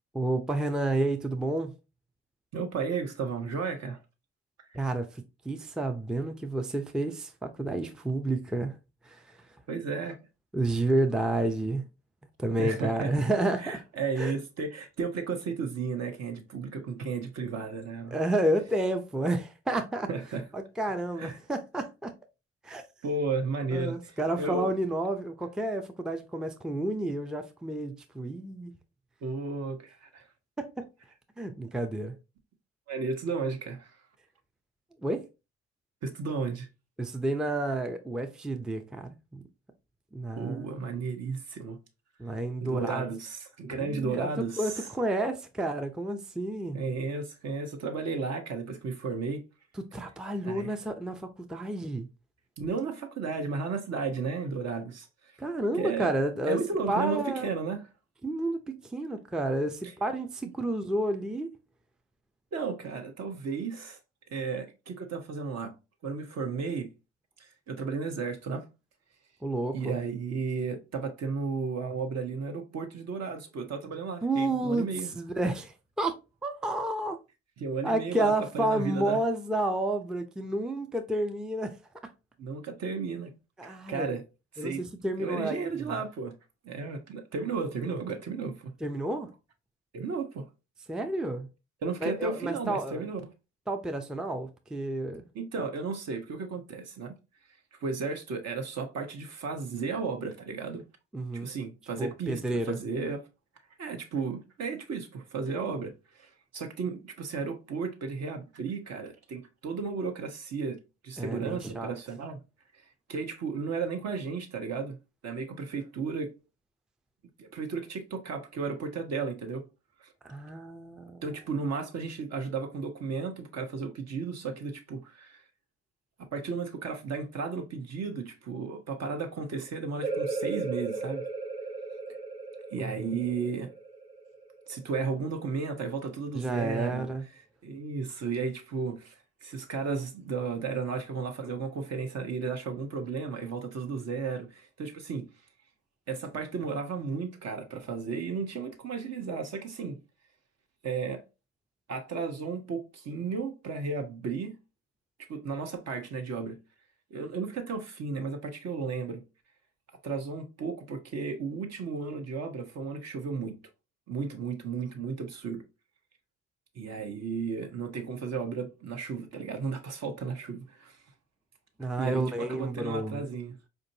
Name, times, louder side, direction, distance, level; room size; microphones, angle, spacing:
voice 1, 0.1-1.7 4.7-8.8 9.0-9.4 10.5-11.8 12.4-13.8 14.2-14.3 18.1-20.1 20.5-22.1 22.6-22.8 23.7-28.7 30.6-30.8 31.4-32.1 35.0-35.3 37.0-39.4 40.1-40.7 42.2-43.0 43.7-44.3 44.6-46.8 49.9-52.1 55.4-56.6 56.9-57.5 58.2-61.6 69.4-69.9 74.2-76.2 76.4-77.2 77.8-81.8 83.6-84.2 84.6-86.0 88.8-89.3 90.9-91.5 92.0-93.1 93.7-95.2 101.1-101.5 102.0-102.8 111.2-111.9 120.2-121.3 132.8-133.2 136.3-137.2 171.8-173.3, right 1 dB, ahead, 0.5 m, -30 dB
voice 2, 2.5-4.0 9.7-10.2 12.6-13.1 13.6-18.2 20.1-20.4 21.2-21.4 23.0-23.9 24.4-24.8 29.2-30.2 32.9-34.0 36.0-36.7 40.4-41.8 42.6-44.9 46.7-49.4 50.4-50.7 52.6-55.1 55.7-56.1 56.5-57.9 62.5-64.0 64.3-65.7 66.0-66.9 67.4-68.6 69.7-75.1 77.6-79.2 82.4-83.3 83.6-84.2 84.5-84.8 85.2-86.3 86.6-88.7 89.9-90.5 91.8-93.2 95.3-97.1 97.8-100.8 101.4-103.2 103.8-110.8 111.0-112.4 113.1-115.0 115.2-116.3 117.4-119.6 120.0-120.1 121.2-125.4 126.3-131.2 132.7-133.7 134.7-137.1 137.6-145.3 146.1-150.0 150.8-151.2 151.9-154.6 155.3-156.6 157.1-159.2 160.0-163.6 164.1-165.6 166.7-171.0 172.0-173.6, right 5 dB, 50° right, 0.9 m, -34 dB
sound 1, 130.0-135.4, right 3 dB, 15° right, 0.9 m, -36 dB
4.4 x 2.5 x 2.7 m
hypercardioid pair, 45°, 33 cm